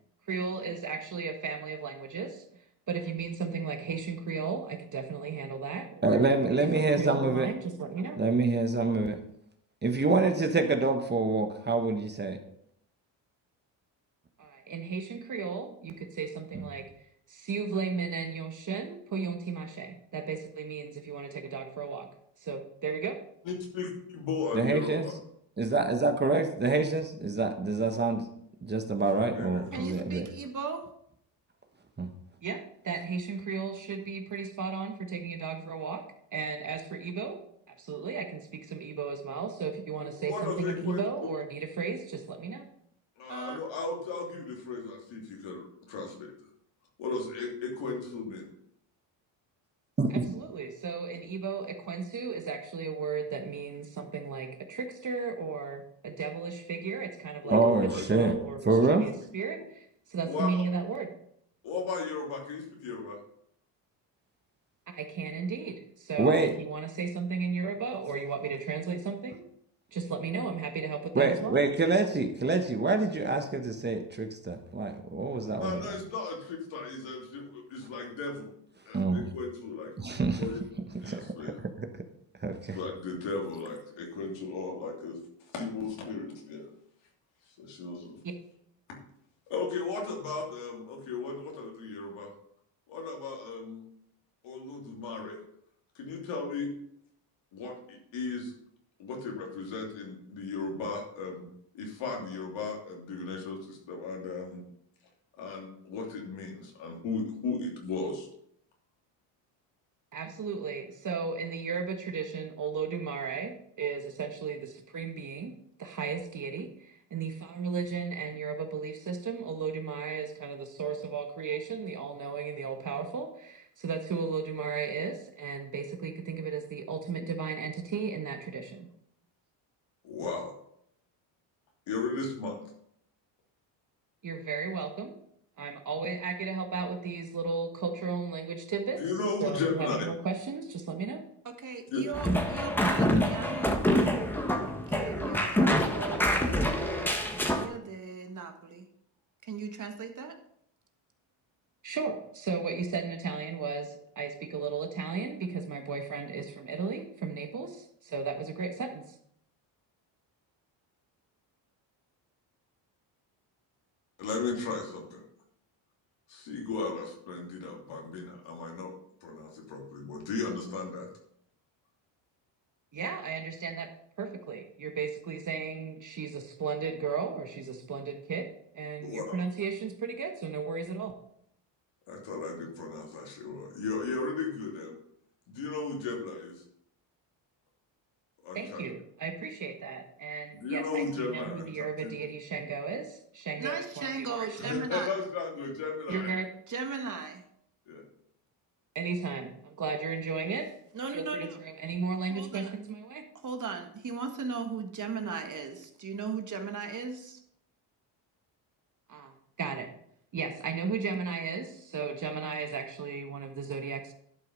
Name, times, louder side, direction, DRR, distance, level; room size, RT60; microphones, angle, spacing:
voice 1, 0.3-2.4 2.9-6.2 6.7-8.2 14.4-16.9 17.3-22.1 22.4-23.2 29.7-30.9 32.4-36.0 36.3-37.4 37.7-42.6 43.3-43.6 50.1-58.6 58.9-61.1 64.9-69.4 69.9-71.6 88.2-88.3 110.1-128.9 134.2-135.1 135.6-139.0 139.4-144.1 144.6-147.1 147.4-148.8 149.5-150.4 151.8-159.0 172.9-173.9 174.2-178.5 178.7-181.1 188.5-195.1 196.1-197.4 198.9-207.4 209.1-209.3 209.6-209.9 210.3-214.1, right 5 dB, 40° right, 6 dB, 1.6 m, -35 dB
voice 2, 6.0-7.5 8.2-9.2 9.8-12.4 16.5-16.7 24.5-25.1 25.6-28.3 28.6-30.3 32.0-32.1 50.0-50.2 57.5-58.4 58.7-59.1 66.2-66.5 71.1-75.9 78.9-79.3 80.0-80.5 81.0-81.9 82.4-82.8, right 3 dB, 20° right, 6 dB, 1.2 m, -27 dB
voice 3, 23.4-25.1 29.0-29.9 40.3-41.3 43.2-46.3 47.0-48.5 57.4-58.1 59.0-59.1 60.2-60.7 61.6-63.2 75.6-78.5 78.9-79.9 80.4-80.6 81.0-81.5 82.7-85.2 85.5-86.7 87.6-88.1 88.9-89.0 89.5-92.3 92.9-93.8 94.4-95.4 95.9-96.7 97.5-98.5 99.0-101.5 101.7-104.6 105.4-108.3 130.0-130.5 131.9-132.6 139.0-140.0 141.9-142.1 164.2-165.2 166.3-168.9 169.2-171.1 179.0-179.4 182.1-185.0 185.5-186.5 188.4-188.8 190.5-192.1 194.6-196.3 197.9-198.0, left 4 dB, 75° left, 0 dB, 3.1 m, -36 dB
sound 1, 142.1-147.7, equal, 5° left, 1.4 m, -27 dB
11.5 x 5.7 x 5.4 m, 0.69 s
cardioid pair, 85°, 46 cm